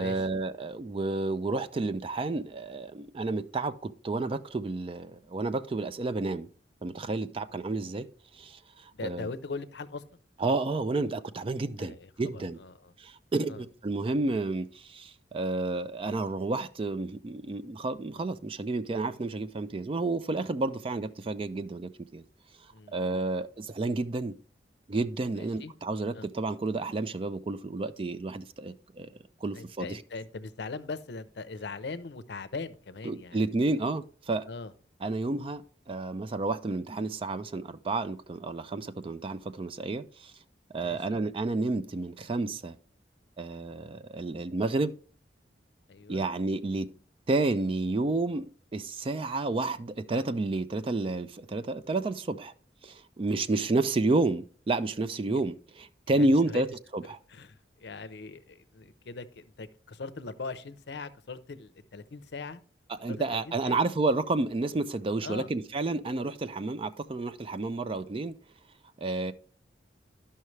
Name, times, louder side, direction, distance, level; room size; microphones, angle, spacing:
voice 1, 0.0-6.5 6.8-8.1 8.3-9.3 10.4-12.6 13.0-22.2 22.9-24.3 24.9-29.1 29.4-30.0 33.0-34.5 35.0-40.3 40.7-42.8 43.4-44.9 46.1-46.9 47.3-52.5 52.8-56.7 56.9-57.2 62.9-68.4 69.0-69.3, right 2 dB, 30° right, 0.4 m, -30 dB
voice 2, 8.9-10.0 11.8-12.9 13.5-13.6 22.7-23.0 25.3-25.7 26.1-26.3 29.5-33.4 34.5-34.7 40.8-41.2 45.9-46.2 55.3-55.4 56.1-56.6 57.3-62.6 63.1-63.8 65.2-65.5, left 3 dB, 70° left, 0.6 m, -41 dB
12.0 x 5.6 x 3.2 m
head